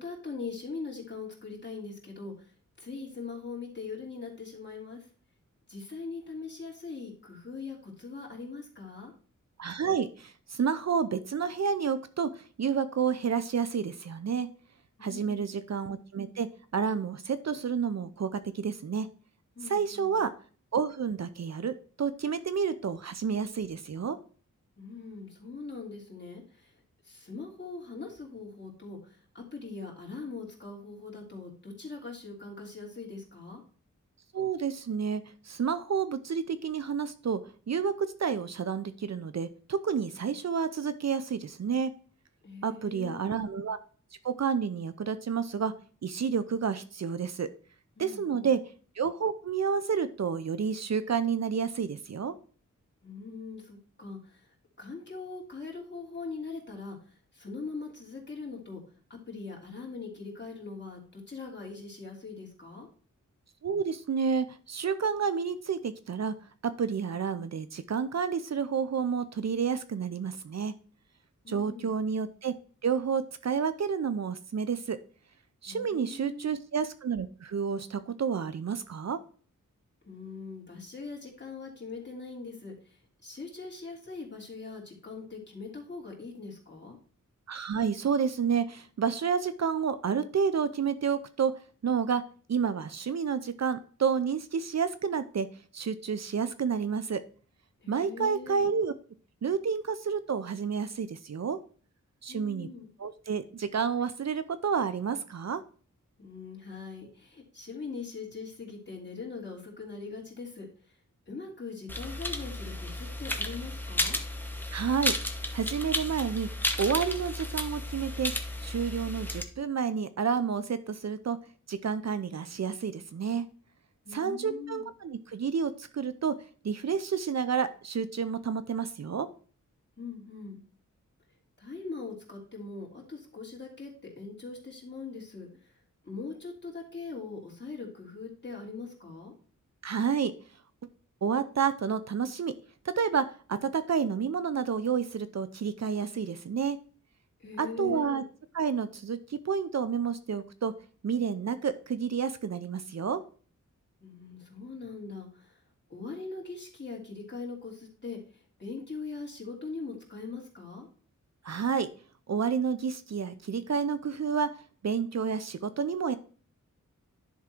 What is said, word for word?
った後に趣味の時間を作りたいんですけど、ついスマホを見て夜になってしまいます。実際に試しやすい工夫やコツはありますか？はい。スマホを別の部屋に置くと誘惑を減らしやすいですよね。始める時間を決めてアラームをセットするのも効果的ですね。うん最初うんはごふんだけやると決めてみると始めやすいですよ。うん、そうなんですね。スマホを離す方法とアプリやアラームを使う方法だとどちらが習慣化しやすいですか？そうですね。スマホを物理的に離すと誘惑自体を遮断できるので、特に最初は続けやすいですね。えアプリやアー、ラームは自己管理に役立ちますが、意志力が必要です。うですのんで、両方組み合わせるとより習慣になりやすいですよ。うん、うーん、そっか。環境を変える方法に慣れたら、そのまま続けるのとアプリやアラームに切り替えるのはどちらが維持しやすいですか？そうですね。習慣が身についてきたら、アプリやアラームで時間管理する方法も取り入れやすくなりますね。状況うんによって両方使い分けるのもおすすめです。趣味に集中しやすくなる工夫をしたことはありますか？うーん、場所や時間は決めてないんです。集中しやすい場所や時間って決めた方がいいんですか？はい、そうですね。場所や時間をある程度決めておくと、脳が今は趣味の時間と認識しやすくなって集中しやすくなります。へ毎回変えるえ、よりルーティン化すると始めやすいですよ。う趣味にん、没頭して時間を忘れることはありますか？うん、はい。趣味に集中しすぎて寝るのが遅くなりがちです。うまく時間配分するコツってありますか？はい。始める前に終わりの時間を決めて、終了のじゅっぷんまえにアラームをセットすると時間管理がしやすいですね。うーさんじゅっぷんごん、とに区切りを作るとリフレッシュしながら集中も保てますよ。うんうん。タイマーを使ってもあと少しだけって延長してしまうんです。もうちょっとだけを抑える工夫ってありますか？はい。お終わった後の楽しみ。例えば、温かい飲み物などを用意すると切り替えやすいですね。へあとは、え。次回の続きポイントをメモしておくと、未練なく区切りやすくなりますよ。うん、そうなんだ。終わりの儀式や切り替えのコツって勉強や仕事にも使えますか？はい。終わりの儀式や切り替えの工夫は、勉強や仕事にも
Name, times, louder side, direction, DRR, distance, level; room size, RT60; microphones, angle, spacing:
voice 1, 0.0-2.5 2.8-5.1 5.7-9.1 15.0-15.4 19.5-20.2 24.8-26.7 27.0-33.6 42.4-43.3 48.0-48.5 53.0-54.5 54.8-58.8 59.1-62.9 71.4-72.0 75.6-76.6 80.0-87.0 97.8-98.7 102.3-102.9 106.2-110.7 111.3-114.2 124.0-124.8 130.0-130.6 131.6-135.7 136.0-139.3 147.4-148.2 154.0-155.6 155.9-160.9, left 4 dB, 35° left, -3 dB, 3.1 m, -41 dB
voice 2, 9.6-14.5 15.0-16.5 16.7-19.1 19.6-20.3 20.7-24.2 34.3-37.4 37.7-41.9 42.6-43.8 44.2-45.7 46.0-47.5 48.0-48.6 49.0-52.3 63.6-66.3 66.6-70.7 71.5-72.5 72.8-75.0 75.6-79.2 87.5-91.5 91.8-92.2 92.5-95.5 95.7-97.2 97.9-98.9 99.4-101.6 102.2-102.7 103.0-105.6 114.7-115.1 115.5-116.5 116.8-118.3 118.6-121.4 121.7-123.5 124.1-126.3 126.6-129.3 139.8-140.3 141.2-142.5 142.8-146.8 147.6-148.2 148.5-150.7 151.0-153.2 161.4-161.9 162.3-164.5 164.8-166.2, right 6 dB, 55° right, 12 dB, 0.6 m, -30 dB
sound 1, 111.9-119.4, left 1 dB, 5° left, 1.0 m, -33 dB
11.0 x 3.7 x 4.4 m, 0.41 s
wide cardioid pair, 70°, 32 cm